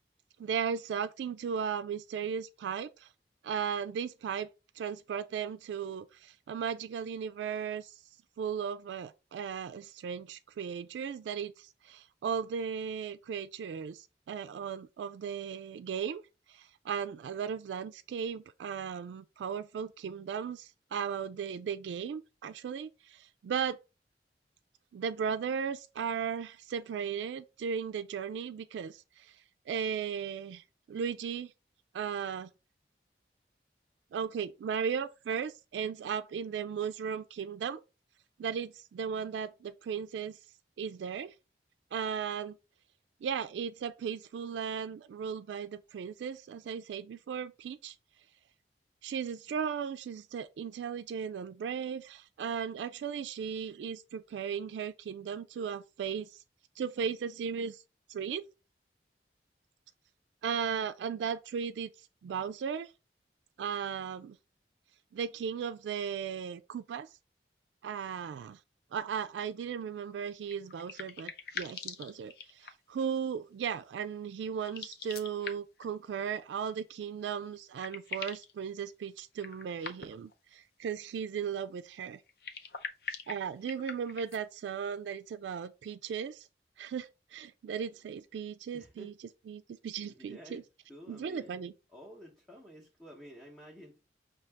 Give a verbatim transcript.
They are sucked into a mysterious pipe, and this pipe transports them to a magical universe full of uh, uh, strange creatures. That it's all the creatures uh, on of the game, and a lot of landscape, um, powerful kingdoms about the the game actually, but the brothers are separated during the journey because uh, Luigi, uh, okay, Mario first ends up in the Mushroom Kingdom. That it's the one that the princess is there, and yeah, it's a peaceful land ruled by the princess, as I said before, Peach. She's strong, she's te- intelligent and brave, and actually she is preparing her kingdom to a face to face a serious threat. Uh, and that threat is Bowser, um, the king of the Koopas. Uh, I, I I didn't remember he is Bowser, but yeah, he's Bowser. Who, yeah, and he wants to conquer all the kingdoms and force Princess Peach to marry him because he's in love with her. Uh, do you remember that song that it's about peaches? That it says peaches, peaches, peaches, peaches, Yeah, peaches. it's cool. I It's really mean, funny. all the trauma is cool. I mean, I imagine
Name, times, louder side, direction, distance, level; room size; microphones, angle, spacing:
voice 1, 0.4-3.1 3.4-4.5 4.8-8.0 8.4-16.2 16.5-23.8 24.9-29.4 29.7-31.5 31.9-32.5 34.1-37.8 38.4-40.4 40.8-41.3 41.9-42.6 43.2-48.0 49.0-56.4 56.8-57.8 58.1-58.4 60.4-61.9 62.2-62.9 63.6-64.4 65.1-67.1 67.8-68.6 68.9-82.2 83.3-86.5 86.8-89.1 89.5-90.6 91.1-91.7, right 7 dB, 90° right, 0.3 m, -36 dB
sound 1, 70.4-73.0 74.6-75.9 77.2-77.3 77.6-78.5 79.4-80.3 82.3-84.4, left 5 dB, 60° left, 0.6 m, -43 dB
voice 2, 88.7-89.1 90.0-90.6 90.9-91.5 91.9-94.0, equal, 5° left, 0.8 m, -51 dB
5.7 x 2.7 x 3.4 m
head